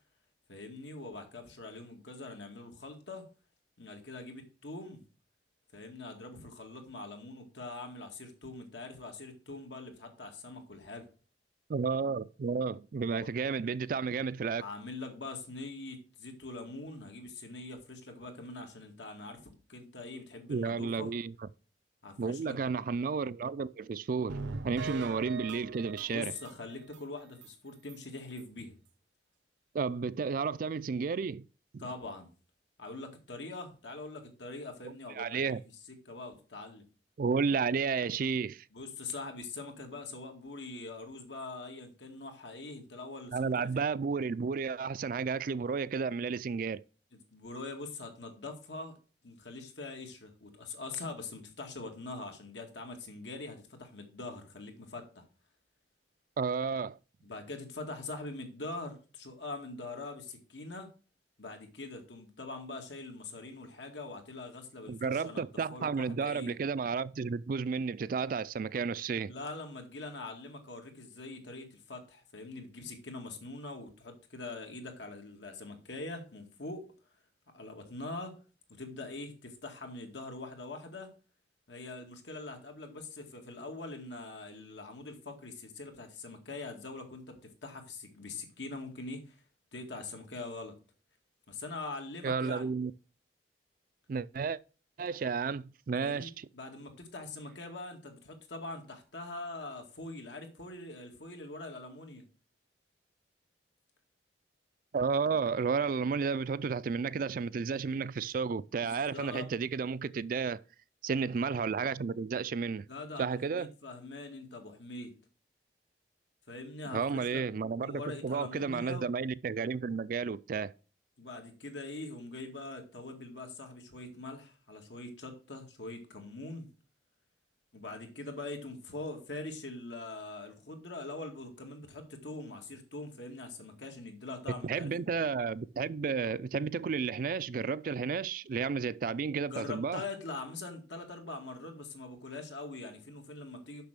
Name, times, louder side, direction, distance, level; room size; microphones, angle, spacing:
voice 1, 0.5-3.2 3.8-5.0 5.7-11.1 13.1-13.3 14.6-21.1 22.0-22.6 26.1-28.8 31.8-32.3 32.8-35.6 36.1-36.8 38.7-43.7 47.3-48.9 49.2-55.2 57.2-60.9 61.4-66.5 69.3-76.9 77.5-78.4 78.7-81.1 81.7-89.4 89.7-90.7 91.5-92.7 96.0-102.2 108.8-109.5 112.9-115.1 116.5-117.4 117.8-119.1 121.2-126.7 127.7-135.1 139.5-143.8, left 2 dB, 90° left, 2.0 m, -43 dB
voice 2, 11.7-14.6 20.5-21.3 22.2-26.3 29.7-31.5 31.7-31.8 35.2-35.6 37.2-38.6 43.3-46.8 56.4-57.0 64.9-69.3 92.2-92.9 94.1-94.6 95.0-96.3 104.9-110.6 111.0-112.8 113.2-113.7 116.9-120.7 134.6-140.0, right 5 dB, 50° right, 0.3 m, -32 dB
sound 1, 24.3-27.0 27.4-27.5 27.9-28.0 28.4-28.5, right 3 dB, 90° right, 0.7 m, -41 dB
6.8 x 6.1 x 6.6 m
head